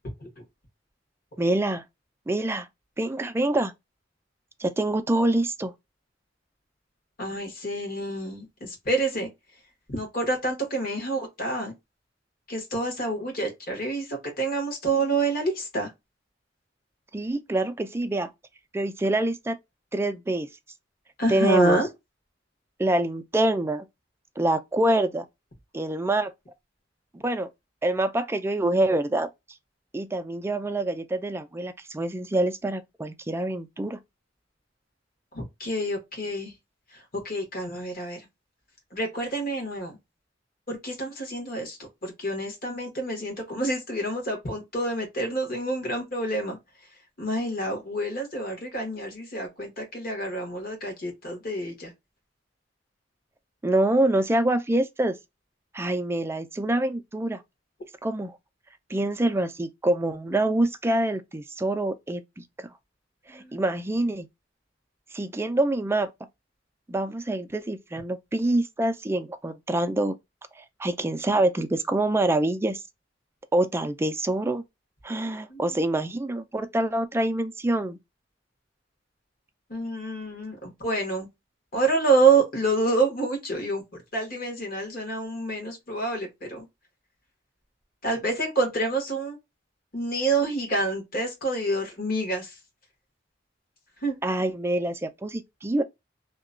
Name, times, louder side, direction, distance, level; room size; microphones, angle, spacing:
voice 1, 1.4-1.8 2.3-2.7 3.0-3.7 4.6-5.7 17.1-18.3 18.7-19.6 19.9-20.5 21.3-21.8 22.8-23.9 24.4-25.3 25.7-26.3 27.1-27.5 27.8-29.3 29.9-34.0 53.6-55.2 55.7-57.4 58.0-58.4 58.9-62.7 63.3-64.3 65.1-66.1 66.9-70.1 70.6-72.8 73.5-74.6 75.0-78.0 94.2-95.8, right 1 dB, 15° right, 0.3 m, -26 dB
voice 2, 7.2-9.3 9.9-11.7 12.5-15.9 21.2-21.9 35.3-36.5 37.1-38.2 38.9-40.0 40.7-46.6 47.2-51.9 63.3-63.5 75.5-75.6 79.7-81.3 81.7-86.6 88.0-89.4 89.9-92.5 94.0-94.2, right 2 dB, 50° left, 1.3 m, -27 dB
2.8 x 2.2 x 2.4 m
head